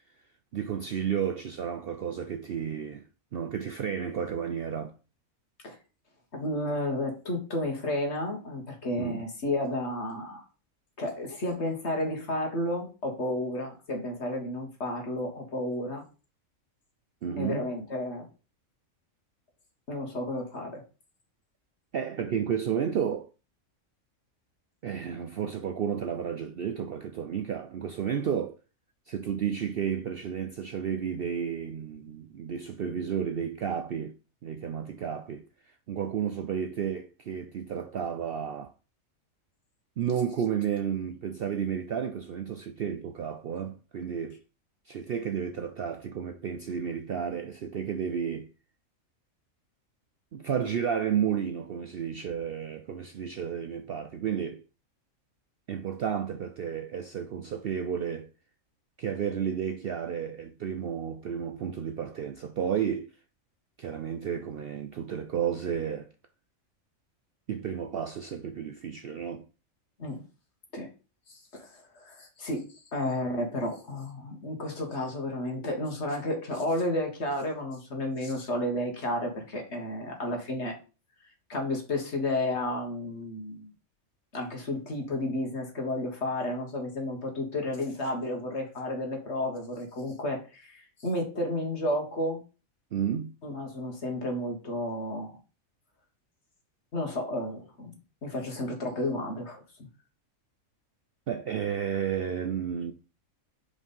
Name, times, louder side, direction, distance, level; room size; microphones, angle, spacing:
voice 1, 0.5-3.1 3.3-5.0 9.0-9.2 17.2-17.7 21.9-23.3 24.8-28.6 29.1-34.2 34.4-38.7 40.0-44.4 44.9-48.5 50.3-54.6 55.7-58.3 59.0-63.1 63.8-66.1 67.5-69.4 92.9-93.3 101.3-102.9, right 8 dB, 60° right, 0.6 m, -32 dB
voice 2, 6.3-10.4 11.0-16.0 17.4-18.3 19.9-20.8 70.0-70.2 70.7-70.9 71.3-80.7 81.5-83.7 84.3-92.4 93.4-95.4 96.9-99.6, left 1 dB, 50° left, 1.9 m, -32 dB
5.1 x 4.1 x 5.4 m
omnidirectional pair, 1.4 m